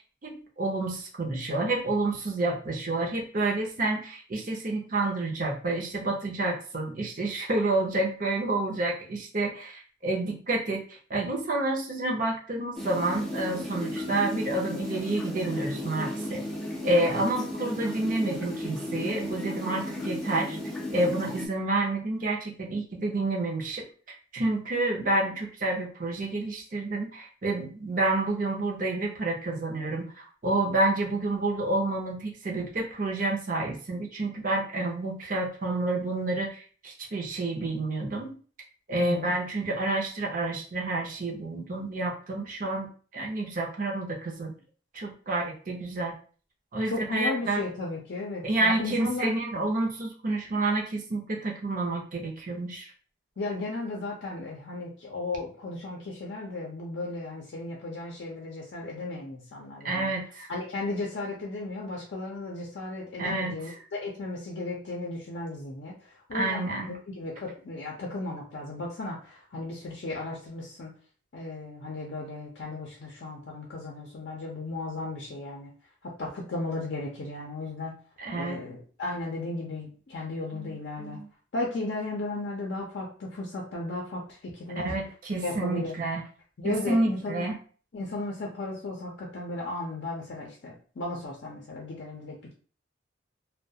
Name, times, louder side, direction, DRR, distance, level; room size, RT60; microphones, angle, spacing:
voice 1, 0.2-10.8 11.1-16.4 16.8-20.6 20.9-23.8 24.3-38.4 38.9-42.9 43.1-44.5 44.9-46.1 46.7-47.6 48.4-52.9 59.8-60.5 63.2-63.5 66.3-66.9 78.2-78.6 80.5-81.3 84.8-86.2 86.6-87.6, right 2 dB, 45° right, 0 dB, 0.5 m, -29 dB
sound 1, 12.7-21.5, left 1 dB, 5° left, 0.4 m, -34 dB
voice 2, 39.0-39.4 46.8-49.3 53.4-60.1 60.5-66.0 66.3-70.9 71.3-75.7 76.0-78.0 78.3-81.2 81.5-85.0 85.4-85.9 86.6-87.5 87.9-92.4, left 2 dB, 65° left, -2 dB, 0.5 m, -35 dB
2.3 x 2.1 x 2.7 m, 0.41 s
head